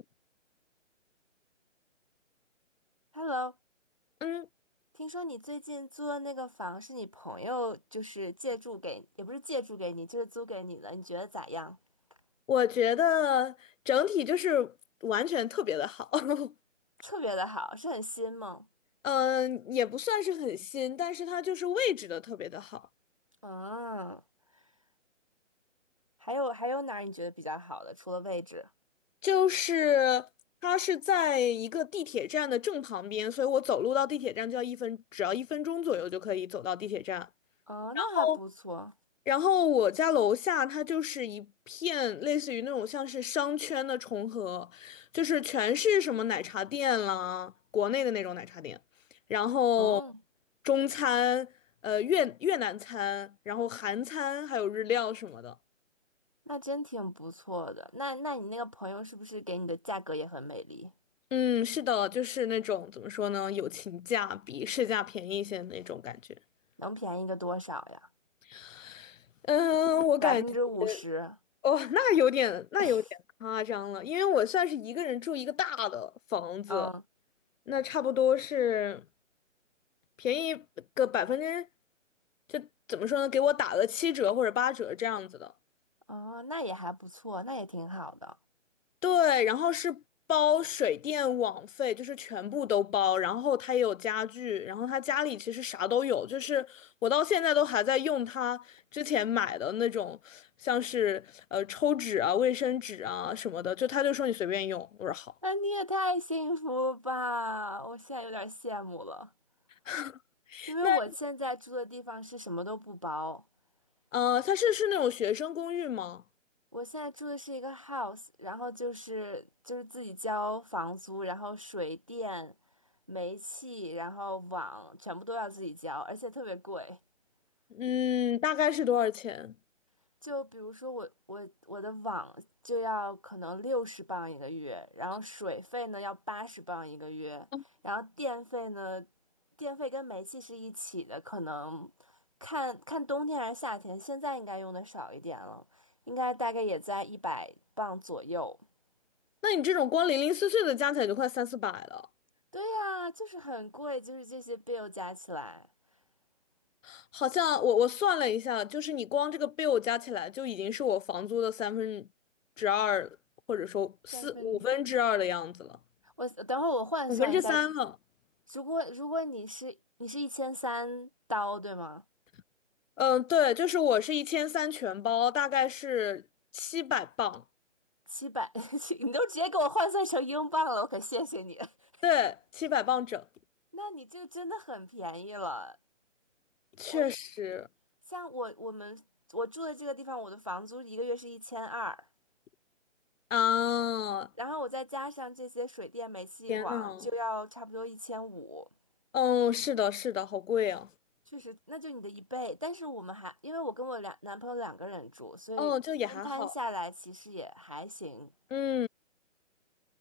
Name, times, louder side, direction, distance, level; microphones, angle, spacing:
voice 1, 3.1-3.5 4.9-11.8 17.0-18.7 23.4-24.2 26.2-28.7 37.7-38.9 49.8-50.2 56.5-60.9 66.8-68.1 70.2-71.4 72.8-73.0 76.7-77.0 86.1-88.4 105.4-109.3 110.7-113.4 116.7-122.5 123.1-127.0 130.2-137.5 137.8-139.1 139.6-141.9 142.4-148.6 152.5-155.7 164.1-164.7 166.2-167.6 168.5-172.0 178.1-181.7 183.7-185.8 186.9-187.0 188.1-189.0 189.3-192.0 194.4-198.7 201.3-205.7 206.0-208.3, left 1 dB, 30° right, 0.4 m, -36 dB
voice 2, 12.5-13.6 13.9-14.7 15.0-16.5 19.0-22.8 29.2-30.3 30.6-37.3 38.0-38.4 39.3-48.8 49.3-50.0 50.6-51.5 51.8-55.5 61.3-66.2 68.5-69.2 69.5-70.4 70.8-71.0 71.6-73.0 73.4-76.9 77.7-79.0 80.2-80.6 81.0-81.7 82.5-85.5 89.0-90.0 90.3-98.6 98.9-101.3 101.5-105.3 109.9-110.2 110.5-111.0 114.1-116.2 127.7-129.5 137.5-137.6 149.4-152.1 156.8-162.1 162.6-163.1 163.5-165.8 167.1-167.9 173.0-176.2 176.5-177.4 182.0-183.2 186.8-187.7 193.3-194.3 196.5-197.1 199.1-200.9 205.6-206.5 208.5-208.9, left 9 dB, 85° left, 0.5 m, -29 dB
figure-of-eight pair, 160°, 38 cm